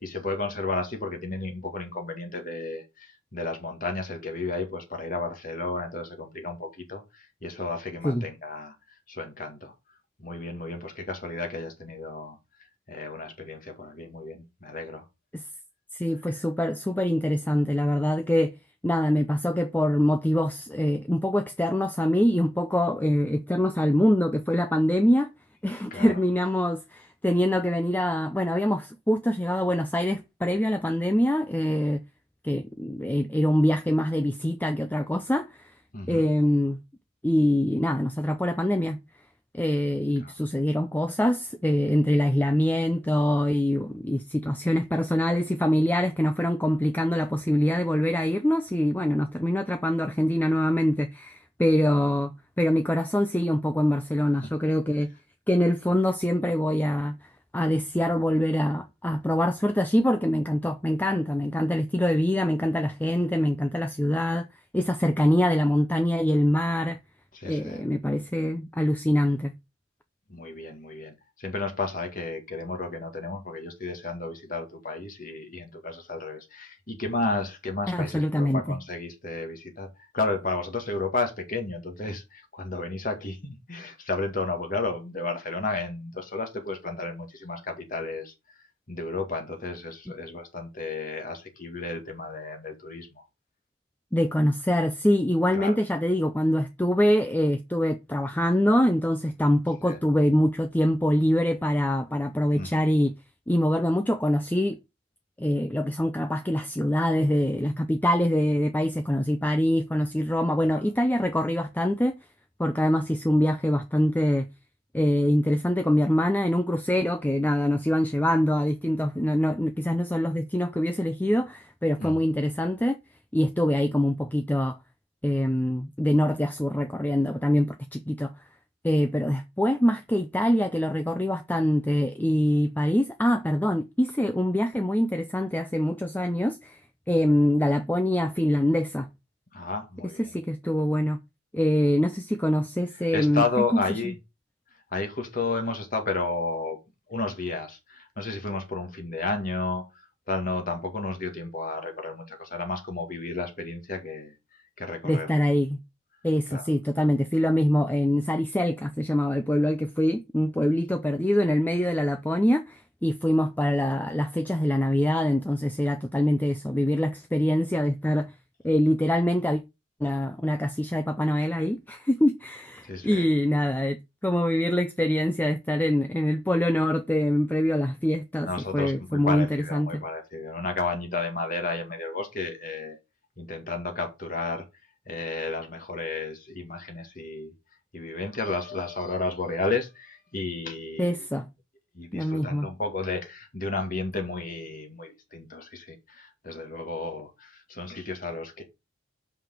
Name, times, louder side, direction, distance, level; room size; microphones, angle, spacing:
voice 1, 0.0-8.7 9.1-9.7 10.2-12.4 12.9-15.0 25.9-26.2 35.9-36.2 40.2-40.3 67.3-67.8 70.3-88.3 88.9-93.2 95.5-95.8 99.8-100.0 102.6-102.8 110.7-110.8 122.0-122.2 139.5-140.3 143.1-144.2 144.9-146.8 147.1-154.3 154.8-155.4 156.5-156.7 172.8-173.3 178.5-183.0 183.4-184.6 185.1-187.5 187.9-191.2 191.9-198.6, left 3 dB, 40° left, 2.0 m, -32 dB
voice 2, 15.9-18.5 18.8-25.3 25.6-32.0 32.4-35.7 36.1-36.8 37.2-39.0 39.5-55.1 55.5-64.5 64.7-67.0 67.4-69.5 77.9-78.8 94.1-103.1 103.5-104.8 105.4-112.2 112.6-114.5 114.9-123.0 123.3-124.8 125.2-128.3 128.8-136.8 137.1-139.1 140.2-141.2 141.5-143.4 143.7-143.8 155.0-155.8 156.2-168.3 168.6-169.6 170.0-174.0 174.2-180.0 191.0-191.5 192.1-192.7, left 1 dB, 10° left, 0.5 m, -24 dB
5.9 x 5.1 x 6.6 m
head